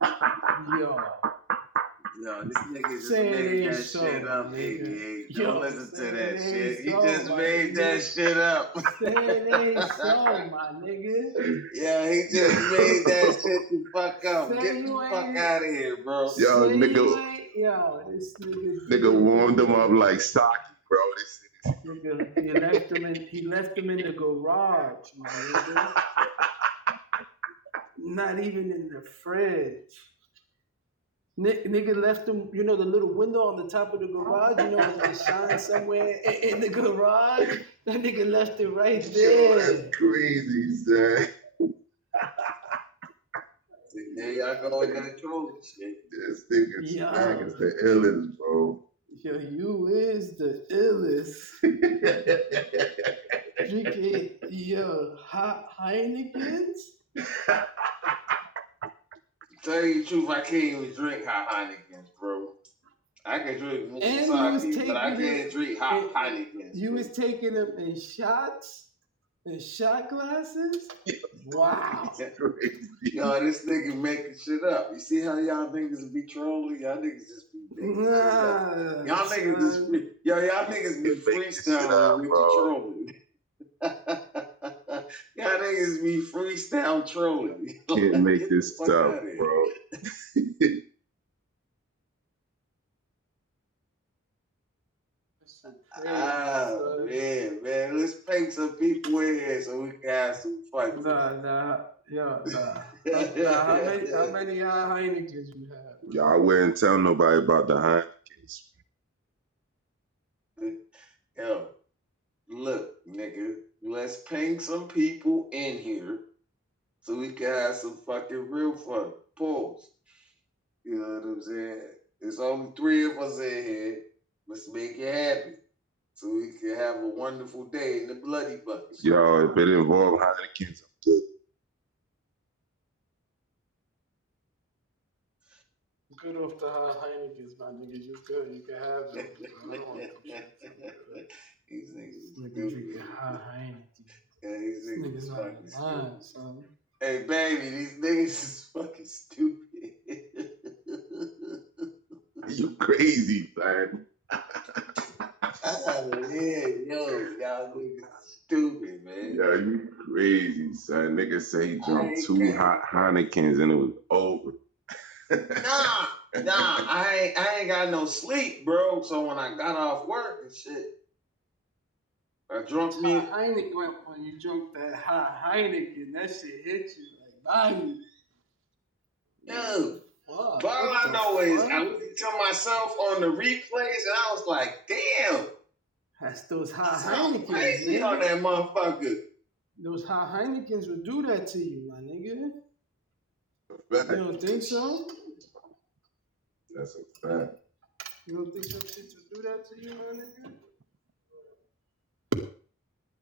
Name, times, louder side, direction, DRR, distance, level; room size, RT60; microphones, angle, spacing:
voice 1, 0.0-2.1 2.4-2.9 9.5-9.6 10.3-10.4 11.3-11.6 12.3-13.4 16.4-17.2 18.9-20.6 20.9-21.4 21.6-21.8 22.7-22.8 25.2-27.9 34.2-36.3 37.4-37.6 39.1-41.3 41.6-41.7 42.1-43.4 44.8-45.0 46.1-46.8 47.1-48.8 51.6-54.2 56.3-56.6 57.2-58.9 71.5-71.6 71.9-72.0 72.4-73.3 81.0-82.7 87.9-89.7 90.0-90.8 106.0-108.1 108.5-108.6 129.0-130.7 131.0-131.2 152.4-154.0 154.3-155.7 157.1-157.3 157.7-157.8 159.2-164.6 164.9-165.9 166.3-166.9 193.9-194.2 196.7-197.6, right 5 dB, 60° right, 11 dB, 0.5 m, -24 dB
voice 2, 0.6-1.2 3.0-5.0 5.3-8.0 9.0-11.3 14.5-15.5 16.3-20.0 21.8-25.9 28.0-30.0 31.4-37.5 37.9-39.9 43.8-44.9 46.8-47.6 49.2-51.6 53.7-56.9 64.0-65.4 65.9-66.3 66.7-68.8 69.5-70.8 71.3-72.2 77.8-80.0 95.6-96.4 96.8-97.1 100.9-106.3 136.2-140.0 141.1-141.2 142.4-143.8 145.0-146.7 173.0-178.0 179.4-179.8 180.3-181.8 186.2-188.2 189.8-192.5 194.0-195.0 198.0-200.6 201.3-201.4, right 3 dB, 85° right, 3 dB, 2.1 m, -28 dB
voice 3, 2.2-10.4 11.7-16.4 43.9-45.9 59.6-62.5 63.2-67.1 72.2-72.3 73.1-77.9 78.2-78.6 79.0-83.1 83.8-88.5 88.8-89.4 95.9-101.3 102.4-102.7 103.0-104.3 110.6-110.8 111.4-111.7 112.5-116.2 117.1-119.8 120.9-121.9 122.2-124.0 124.5-125.6 126.2-129.0 139.1-143.4 144.4-146.1 147.0-151.9 152.4-152.5 155.0-155.1 155.6-159.4 161.8-162.7 165.6-170.9 172.5-173.3 179.5-180.0 180.6-185.5 186.8-189.2 194.7-194.8, right 1 dB, 5° right, 0 dB, 1.9 m, -29 dB
18.5 x 10.5 x 3.6 m, 0.41 s
head